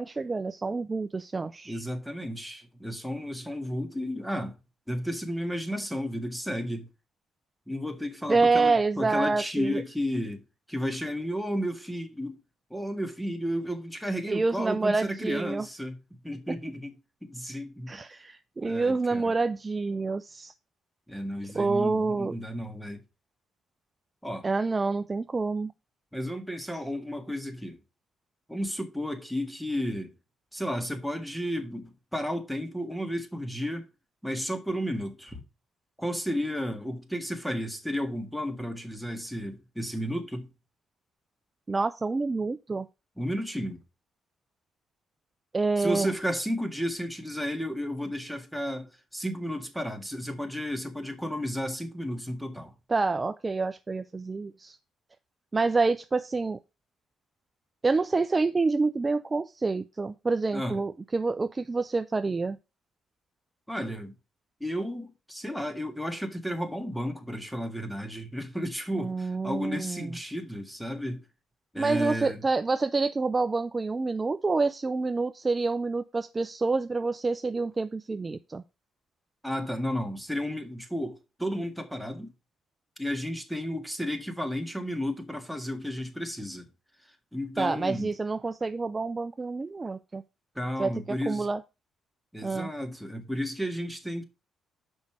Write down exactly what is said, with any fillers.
enxergando, é só um vulto, assim, ó. Exatamente. É só um, é só um vulto e. Ah, deve ter sido minha imaginação, vida que segue. Não vou ter que falar com aquela, É, com aquela exato. tia que, que vai chegar em mim, ô meu filho, ô meu filho, eu, eu te carreguei E no os colo quando você era namoradinhos. criança. Sim. E Ai, os cara. namoradinhos. É, não, isso aí não, não Oh, dá não, velho. Ó, ah, não, não tem como. mas vamos pensar um- uma coisa aqui. Vamos supor aqui que, sei lá, você pode parar o tempo uma vez por dia, mas só por um minuto. Qual seria, o que que você faria? Você teria algum plano para utilizar esse, esse minuto? Nossa, um minuto? Um minutinho. Se você É, ficar cinco dias sem utilizar ele, eu, eu vou deixar ficar cinco minutos parado. Você você pode, você pode economizar cinco minutos no total. tá, ok, eu acho que eu ia fazer isso. Mas aí, tipo assim, eu não sei se eu entendi muito bem o conceito. Por Ah, exemplo, o que, vo- o que que você faria? olha, eu, sei lá, eu, eu acho que eu tentaria roubar um banco, para te falar a verdade. Tipo, algo nesse Hum. sentido, sabe? Mas você, É, tá- você teria que roubar o banco em um minuto, ou esse um minuto seria um minuto para as pessoas e para você seria um tempo infinito? ah, tá. Não, não. Seria um. mi- Tipo, todo mundo tá parado e a gente tem o que seria equivalente ao minuto para fazer o que a gente precisa. Então, Tá, mas isso você não consegue roubar um banco em um minuto. Você vai calma, ter é que por isso. acumular. Ah, Exato. É por isso que a gente tem.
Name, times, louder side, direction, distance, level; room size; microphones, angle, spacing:
voice 1, 0.0-1.8 8.3-9.8 14.3-15.7 17.9-20.5 21.5-22.4 24.4-25.7 41.7-42.9 45.5-46.1 52.9-54.8 55.5-56.6 57.8-62.6 69.0-70.2 71.8-78.6 87.6-90.2 90.8-91.6 92.4-92.7, right 3 dB, 25° right, 0.4 m, -27 dB
voice 2, 1.6-4.6 4.9-6.9 7.7-10.4 10.7-12.4 12.7-16.0 16.2-17.0 17.2-17.9 18.6-19.3 21.1-23.0 24.2-24.4 26.1-27.8 28.5-30.1 30.5-33.8 34.2-35.4 36.0-40.5 43.2-43.8 45.8-52.7 60.5-60.8 63.7-64.1 64.6-71.2 71.7-72.4 79.4-82.3 83.0-86.7 87.3-88.1 90.5-91.5 92.3-94.2, equal, ahead, 1.7 m, -33 dB
6.3 x 5.3 x 5.8 m
cardioid pair, 90°, 0 cm